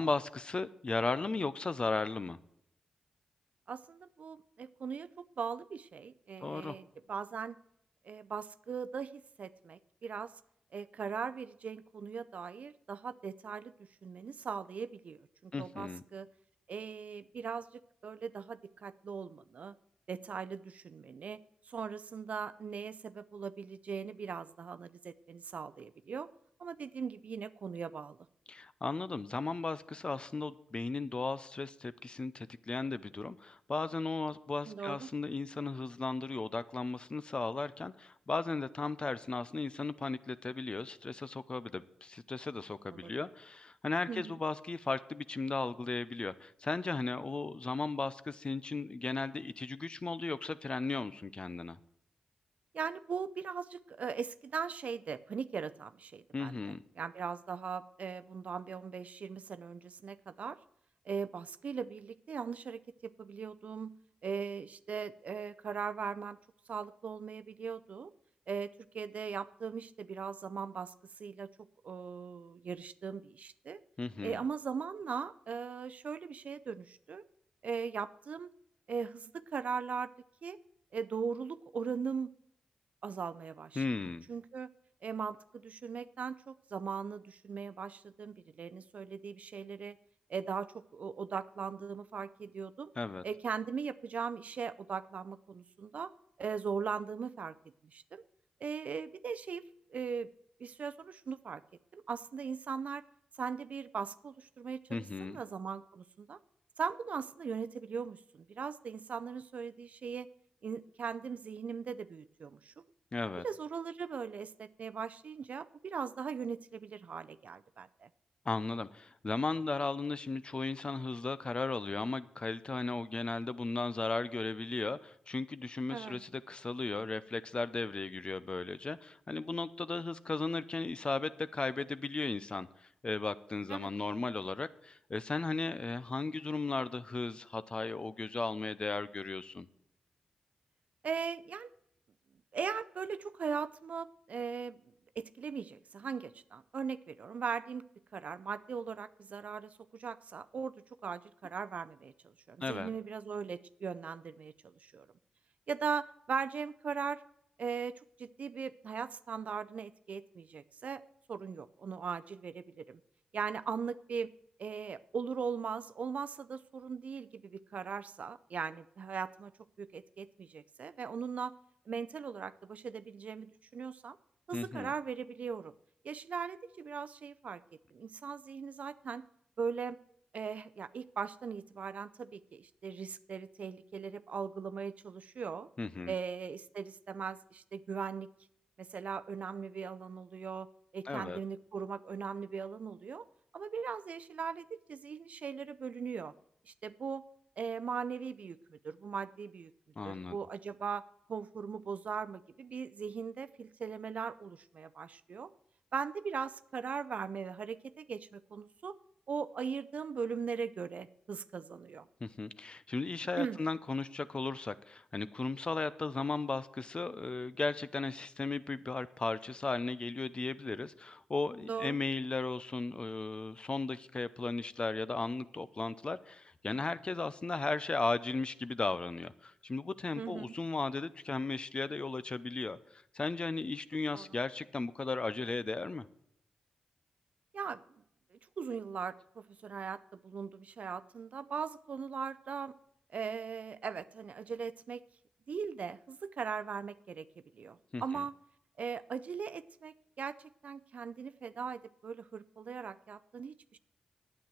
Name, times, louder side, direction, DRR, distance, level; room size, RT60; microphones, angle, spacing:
voice 1, 0.0-2.4 6.4-6.8 15.5-16.0 28.5-51.8 56.3-56.8 74.0-74.4 83.8-84.3 93.0-93.2 104.9-105.4 113.1-113.4 118.5-139.7 152.6-152.9 174.5-174.9 185.8-186.1 191.1-191.4 200.0-200.4 212.2-236.0 247.9-248.2, left 3 dB, 40° left, 15 dB, 0.7 m, -36 dB
voice 2, 3.7-7.6 8.0-10.3 10.7-16.3 16.7-19.8 20.1-26.3 26.6-28.2 34.7-35.1 42.9-43.1 44.1-44.4 52.7-60.6 61.1-64.0 64.2-66.4 66.7-68.1 68.5-70.9 71.2-73.8 74.2-77.2 77.6-78.5 78.9-80.1 80.4-80.6 80.9-82.3 83.0-83.8 84.3-84.7 85.0-90.0 90.3-92.9 93.2-96.1 96.4-97.5 97.9-98.2 98.6-99.6 99.9-100.3 100.6-101.6 101.9-103.0 103.4-105.0 105.3-106.4 106.8-110.3 110.6-112.7 113.4-118.1 125.9-126.2 133.7-133.9 141.0-141.7 142.5-144.8 145.2-147.8 148.1-150.7 151.0-155.1 155.7-157.2 157.6-157.9 158.2-161.0 161.3-163.0 163.3-164.3 164.6-169.5 169.8-171.5 171.9-174.2 174.5-175.7 176.0-177.6 177.9-179.2 179.6-180.0 180.3-185.7 186.1-188.3 188.8-190.7 190.9-193.2 193.5-196.3 196.7-197.2 197.6-199.7 200.0-205.5 205.9-209.0 209.3-212.1 213.4-213.6 221.6-222.0 230.2-230.6 234.1-234.3 237.5-237.8 238.3-242.7 243.1-245.0 245.5-247.3 247.5-248.3 248.8-250.3 250.6-253.8, right 6 dB, 65° right, 15 dB, 0.5 m, -39 dB
9.3 x 8.6 x 7.5 m, 0.75 s
supercardioid pair, 45°, 3 cm